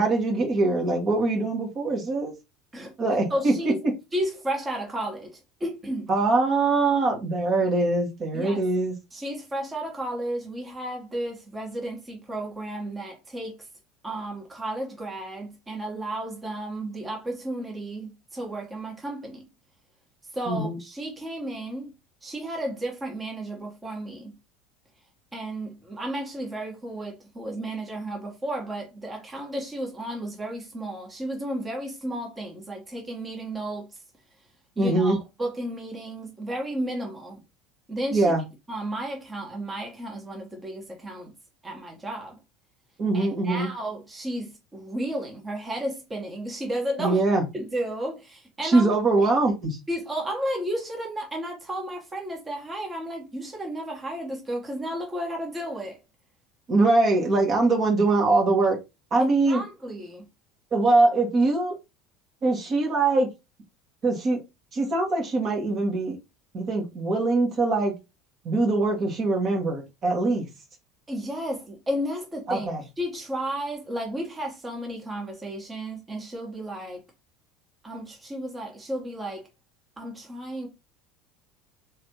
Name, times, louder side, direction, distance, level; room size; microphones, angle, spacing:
voice 1, 0.0-2.3 3.0-3.5 6.1-8.9 20.5-20.8 34.8-35.2 38.1-38.4 43.0-43.7 47.0-47.4 48.6-49.8 56.7-58.8 59.1-59.6 60.7-61.7 62.4-63.3 64.0-64.4 64.7-66.2 66.5-67.9 68.4-70.4 72.5-72.8, right 2 dB, 40° right, 1.5 m, -22 dB
voice 2, 3.3-3.8 4.1-5.3 5.6-6.1 8.3-8.6 9.1-13.6 14.0-19.5 20.3-21.9 22.2-24.3 25.3-34.0 34.8-37.4 37.9-38.3 38.7-41.3 41.6-42.4 43.1-47.2 47.5-48.9 49.2-49.3 49.9-56.0 59.2-60.3 71.1-72.7 73.0-77.0 77.8-79.5 80.0-80.7, right 1 dB, 20° right, 1.4 m, -33 dB
3.4 x 3.2 x 3.0 m
figure-of-eight pair, 70°, 0 cm